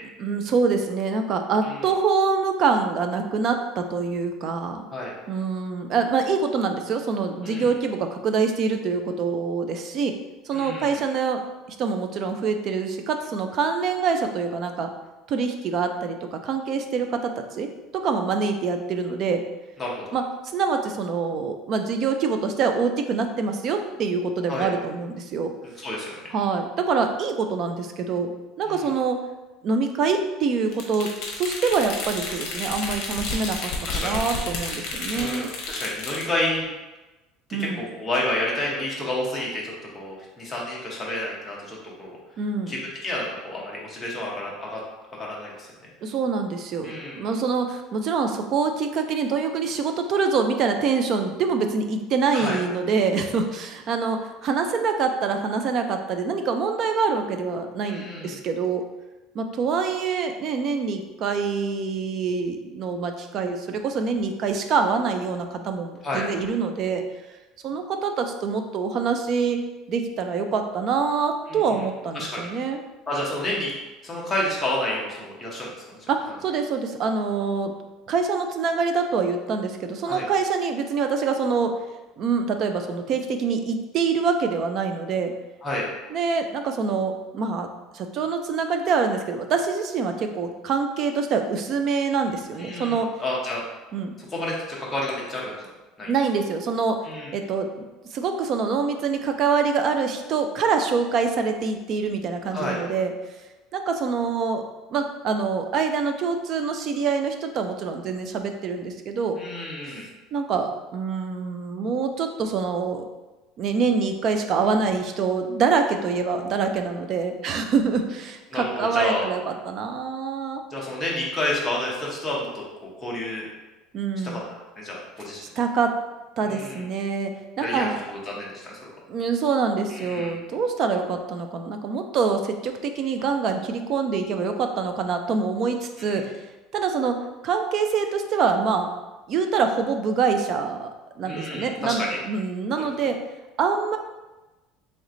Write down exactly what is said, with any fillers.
うん、そうですね。なんかアットホーム感がなくなったというか、うーん、あ、ま、いいことなんですよ。その事業規模が拡大しているということですし、その会社の人ももちろん増えてるし、かつその関連会社というかなんか、取引があったりとか、関係してる方たちとかも招いてやってるので、ま、すなわちその、ま、事業規模としては大きくなってますよっていうことでもはい。あると思うんですよ。うん、そうですよね。はい。だからいいことなんですけど、なんかそうん。の、飲み会っていうこととしてはやっぱりそうですね、あんまり楽しめなかったか確かに。なと思うんですようん、ね。確かに飲み会って結構こうん。うワイワイやりたいのに人が多すぎてちょっとこう、にさんにんと喋れないってなるとちょっとこう、うん。気分的にはなんかこうあまりモチベーション上がら上が上がらないですよね。そうなんですよ。うん。ま、その、もちろんそこをきっかけに貪欲に仕事取るぞみたいなテンションでも別に行ってないはい。ので、あの、話せなかったら話せなかったで、何か問題があるわけではないうん。んですけど、ま、とはいえ、ね、年にいっかいの、ま、機会、それこそ年にいっかいしか会わないような方もはい。全然いるので、その方たちともっとお話できたら良かったなとはうん、思ったんで確かに。すよね。あ、じゃあその年にその会でしか会わないような人もいらっしゃるんですかね？じゃあ、あ、そうですそうです。あの、会社のつながりだとは言ったんですけど、そのはい。会社に別に私がその、うん、例えばその定期的に行っているわけではないので、はい。で、なんかその、まあ、社長のつながりではあるんですけど、私自身は結構関係としては薄めなんですよね。そうん、のあ、じゃあ、うん。そこまでちょ関わりがめっちゃあるわけじゃないんですね。ないんですよ。その、うん。えっと、すごくその濃密に関わりがある人から紹介されていっているみたいな感じなはい。ので、なんかその、ま、あの、間の共通の知り合いの人とはもちろん全然喋ってるんですけど、うんうんうん。なんか、うーん、もうちょっとその、ね、年にいっかいしか会わない人だらけといえばだらけなので、なるほど、じゃ関われたらあよかったな。じゃあその年にいっかいしか会わない人たちとはもっとこう交流うしたかったんん。ですね、じゃあ、ご自身も。したかったですうん。ね。なんいや、今のとかころ残念でしたね、それは。うん、そうなんですよ。うん。どうしたら良かったのかな。なんかもっと積極的にガンガン切り込んでいけば良かったのかなとも思いつつ、うん。ただその関係性としては、まあ、言うたらほぼ部外者なんですようん、ね。な確かに。うん、なので、あんま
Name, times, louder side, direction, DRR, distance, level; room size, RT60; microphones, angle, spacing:
voice 1, 0.2-4.8 5.3-10.2 10.5-11.4 11.8-14.9 15.3-17.7 17.9-19.4 20.1-20.2 20.5-25.5 26.3-29.2 29.6-31.1 31.4-35.5 37.5-37.8 42.4-42.8 46.0-58.8 59.3-67.0 67.6-69.6 69.9-72.8 76.1-77.7 78.1-81.7 82.2-85.3 86.1-87.7 87.9-93.1 93.9-94.2 96.1-97.0 97.3-97.8 98.1-103.1 103.7-104.6 104.9-109.4 110.3-113.0 113.6-120.6 123.9-124.4 125.6-125.9 126.4-127.3 127.6-128.0 129.1-136.2 136.7-138.9 139.3-140.9 141.2-143.2 143.6-144.0, right 5 dB, 35° right, 6 dB, 0.3 m, -25 dB
voice 2, 10.5-11.0 19.8-20.1 24.5-24.7 25.8-26.1 28.7-28.9 33.9-34.2 35.1-36.7 37.5-42.1 42.7-44.8 45.2-45.7 46.8-47.2 52.3-52.6 57.8-58.4 66.0-66.3 71.5-71.8 72.1-72.5 73.1-73.7 74.0-76.1 80.1-80.3 85.6-85.9 92.6-93.6 94.2-95.7 96.0-96.1 97.0-97.3 102.5-102.8 109.4-110.0 118.5-119.3 120.7-123.4 124.2-124.4 124.8-125.4 126.4-126.8 127.6-128.8 129.9-130.3 136.1-136.2 141.2-142.2 142.8-142.9, left 1 dB, 10° left, -4 dB, 0.8 m, -30 dB
sound 1, 30.7-36.3, left 3 dB, 55° left, 0.8 m, -31 dB
3.1 x 3.0 x 3.7 m, 1.1 s
cardioid pair, 175°, 0 cm